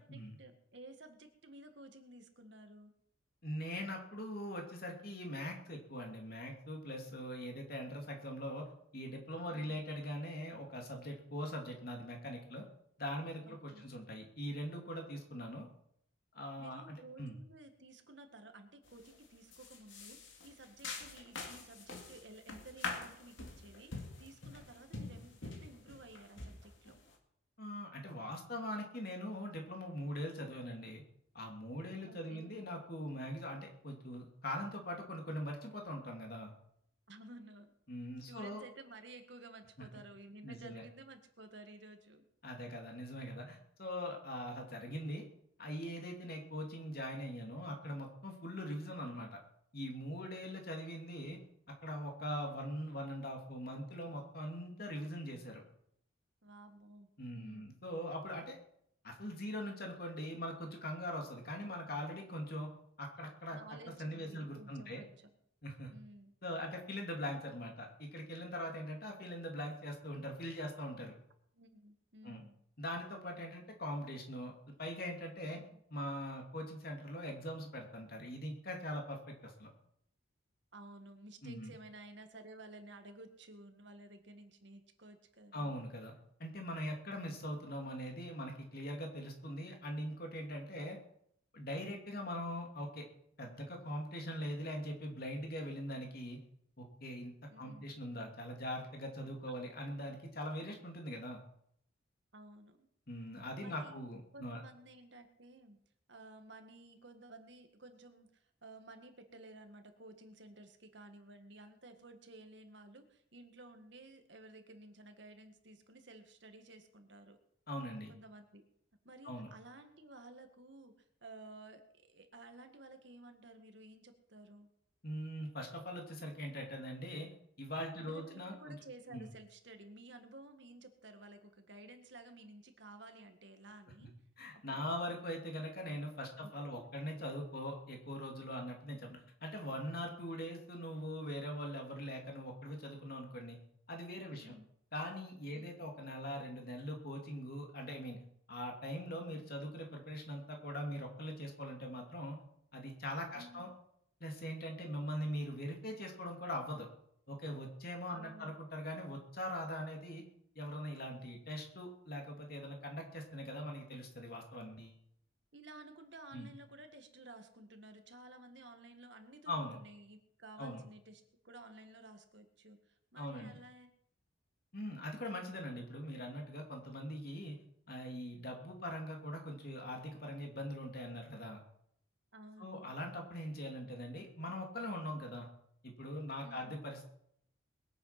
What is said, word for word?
హ్మ్. సబ్జెక్ట్ ఏ సబ్జెక్ట్ మీద కోచింగ్ తీసుకున్నారు? నేనప్పుడు వచ్చేసరికి మ్యాథ్స్ ఎక్కువండి. మ్యాథ్స్ ప్లస్ ఏదైతే ఎంట్రన్స్ ఎగ్జామ్‌లో ఈ డిప్లొమా రిలేటెడ్‌గానే ఒక సబ్జెక్ట్ కోర్ సబ్జెక్ట్ నాది మెకానికల్. దాని మీద కూడా ఓకే. క్వెషన్స్ ఉంటాయి. ఈ రెండు కూడా తీసుకున్నాను. ఆహ్, మీరు అంటే హ్మ్. కోచింగ్ తీసుకున్న తర అంటే కోచింగ్‌కి తీసుకోకముందు ఈ సబ్జెక్ట్ మీ ఈ సబ్జెక్ట్ ఎల్ ఎంత నేర్చుకుంటే మీకొచ్చేది? తీసుకున్న తర్వాత మీరు ఎం ఎంత ఇంప్రూవ్ అయ్యారు ఆ సబ్జెక్ట్‌లో? ఆ! అంటే వాస్తవానికి నేను డిప్లొమా మూడు ఏళ్ళు చదివానండి. ఆ మూడు ఏళ్ళు ఓకే. చదివింది నాకు మాక్సిమం అంటే కొంచెం కాలంతో పాటు కొన్ని కొన్ని మర్చిపోతూ ఉంటాం గదా! అవును. హ్మ్. సో స్టూడెంట్స్ అయితే మరీ ఎక్కువగా మర్చిపోతారు. ఈ నిన్న నిజమే. చదివిందే మర్చిపోతారు ఈరోజు. అదే కదా! నిజమే గదా! సో, ఆహ్, అలా జరిగింది. ఆహ్, ఏదైతే నేను కోచింగ్ జాయిన్ అయ్యానో అక్కడ మొత్తం ఫుల్ రివిజన్ అనమాట. ఈ మూడు ఏళ్ళు చదివింది అక్కడ ఒక ఒకటి, ఒకటి ½ మంత్‌లో మొత్తం అంతా రివిజన్ చేశారు. వామ్మో! హ్మ్. హ్మ్. సో, అప్పుడు అంటే అసలు జీరో నుంచనుకోండి మనకు కొంచెం కంగారొస్తది. కానీ మనకు ఆల్రెడీ కొంచెం అక్కడక్కడ, అక్కడక్కడ నాలెడ్జ్ ఉంది. సన్నివేశాలు కొంచెం గుర్తుంటాయి. కొంచెం. హ్మ్. సో, అంటే ఫిల్ ఇన్ ద బ్లాంక్స్ అనమాట. ఇక్కడికెళ్ళిన తర్వాత ఏంటంటే, ఆ ఫిల్ ఇన్ ద బ్లాంక్స్ చేస్తూ ఉంటారు. ఫిల్ చేస్తా ఉంటారు. హ్మ్. హ్మ్. హ్మ్. దానితో పాటేంటంటే కాంపిటీషను. పైగా ఏంటంటే, హ్మ్. మా కోచింగ్ సెంటర్‌లో ఎగ్జామ్స్ పెడుతుంటారు. ఇది ఇంకా చాలా పర్ఫెక్ట్ అసలు. అవును. మిస్టేక్స్ హుహు. ఏమైనా అయినా సరే వాళ్ళని అడగొచ్చు. వాళ్ళ దగ్గర నుంచి నేర్చుకోవచ్చు కదా! అవును కదా! అంటే మనం ఎక్కడ మిస్ అవుతున్నాం అనేది మనకి క్లియర్‌గా తెలుస్తుంది. అండ్ ఇంకోటేంటంటే, డైరెక్ట్‌గా మనం ఓకే. పెద్దగా కాంపిటీషన్ లేదులే అని చెప్పి బ్లైండ్‌గా వెళ్ళిన దానికి, ఓకే. ఇంత హ్మ్. కాంపిటీషన్ ఉందా? చాలా జాగ్రత్తగా చదువుకోవాలి అనే దానికి చాలా వేరియేషన్ ఉంటుంది గదా! అవును. హ్మ్. అది మనీ నాకు ఆహ్, కొంతమందేంటంటే ఆహ్, మనీ కొంతమంది కొంచెం ఆహ్, మనీ పెట్టలేరనమాట. కోచింగ్ సెంటర్స్‌కి కానివ్వండి, అంత ఎఫర్ట్ చేయలేని వాళ్ళు ఇంట్లో ఉండి ఎవరి దగ్గర నుంచైనా గైడెన్స్ తీసుకొని సెల్ఫ్ స్టడీ చేసుకుంటారు అవునండి. కొంతమంది. మరి అవును. అలాంటి వాళ్ళకు ఆహ్, ఎ అలాంటి వాళ్ళకేమంటారు మీరు? ఏం చెప్తారు? హ్మ్. ఫస్ట్ ఆఫ్ ఆల్ వచ్చేసరికి ఏంటంటేనండి, ఇవాల్టి అంటే రోజున మీరు కూడా కొంచెం చేశారు హ్మ్. Self study. మీ అనుభవం ఏం చెప్తారు? వాళ్ళకొక గైడెన్స్ లాగా మీ నుంచి కావాలి అంటే ఎలా అని? నా అప్పుడు వరకు అయితే గనక నేను ఫస్ట్ ఆఫ్ ఆల్ ఒక్కడినే చదువుకో ఎక్కువ రోజులు అన్నట్టు నేను చెప్పను. అంటే ఒక ఆర్ రెండు డేస్ నువ్వు వేరే వాళ్ళెవరు లేక నువ్వు ఒక్కడివే చదువుకున్నావనుకోండి, అది వేరే విషయం. హ్మ్. కానీ హ్మ్. ఏదైతే ఒక నెల, రెండు నెలలు కోచింగు అంటే ఐ మీన్ ఆ టైంలో మీరు చదువుకునే ప్రిపరేషన్ అంతా కూడా మీరొక్కళ్ళే చేసుకోవాలంటే మాత్రం అది చాలా కష్టం. హ్మ్. ప్లస్ ఏంటంటే మిమ్మల్ని మీరు వెరిఫై చేసుకోవడం కూడా అవ్వదు. ఓకే. వచ్చేమో అన్నట్టు అవును. అనుకుంటారు గానీ వచ్చా రాదా అనేది ఎవరైనా ఇలాంటి టెస్టు లేకపోతే ఏదైనా కండక్ట్ చేస్తేనే కదా మనకి తెలుస్తది వాస్తవానికి. ఇలా అనుకుంటే హ్మ్. ఆన్‌లైన్‌లో కూడా టెస్టులు రాసుకుంటున్నారు. చాలామంది ఆన్‌లైన్‌లో అన్నీ అవును. దొరుకుతున్నాయి. ఇప్పుడు అవును. కావాల్సిన టెస్ట్ కూడా ఆన్‌లైన్‌లో రాసుకోవచ్చు. మరి అవునండి. అలా హ్మ్. అది కూడా మంచిదేనండి. ఇప్పుడు మీరన్నట్టుగా కొంతమందికి ఆహ్, ఈ డబ్బు పరంగా కూడా కొంచెం ఆర్థిక పరంగా ఇబ్బందులుంటాయన్నారు కదా! సో, అవును. అలాంటప్పుడు ఏం చేయాలంటేనండి, మనం ఒక్కళ్ళమే ఉండం కదా! ఇప్పుడు నాకు ఆర్థిక హ్మ్. పరిస్థితి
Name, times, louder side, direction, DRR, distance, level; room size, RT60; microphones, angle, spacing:
voice 1, 0.0-2.9 9.5-9.8 13.5-14.0 16.6-27.0 32.0-32.5 37.1-37.7 38.3-42.2 56.4-57.7 63.5-65.3 65.9-66.3 71.5-72.6 75.5-75.8 80.7-85.9 97.5-97.9 102.3-102.9 103.6-104.1 104.3-105.8 106.1-117.4 118.1-118.6 119.1-120.9 121.2-124.7 128.0-134.1 134.5-134.8 136.4-136.9 144.3-144.6 145.5-145.9 153.3-153.7 158.1-158.5 165.5-173.9 182.3-182.9 186.4-186.8, right 2 dB, 60° right, 7 dB, 1.8 m, -54 dB
voice 2, 3.4-8.7 8.9-12.6 13.0-15.7 16.3-17.3 27.6-31.0 31.3-36.5 37.9-38.6 40.4-40.8 42.4-45.2 45.6-49.4 49.7-51.4 51.7-55.6 57.2-58.6 59.0-62.7 63.0-63.6 64.0-65.0 65.6-65.9 66.4-71.1 72.2-72.4 72.8-75.6 75.9-79.7 81.4-81.7 85.5-86.1 86.4-91.0 91.5-93.1 93.4-96.4 96.8-101.4 103.1-104.6 117.7-118.1 119.2-119.5 125.0-127.3 127.6-128.8 129.1-129.3 134.4-143.6 143.9-144.5 144.9-148.2 148.5-152.4 152.7-153.7 154.2-156.9 157.3-160.2 160.5-165.0 166.3-166.5 169.5-169.8 170.6-170.8 173.2-173.6 174.7-177.6 177.9-181.6 182.6-185.5 185.8-187.0, equal, 50° left, 2 dB, 2.9 m, -42 dB
sound 1, 18.9-19.2 19.5-27.1, left 3 dB, 70° left, 2.6 m, -45 dB
21.0 x 8.6 x 6.0 m, 0.71 s
head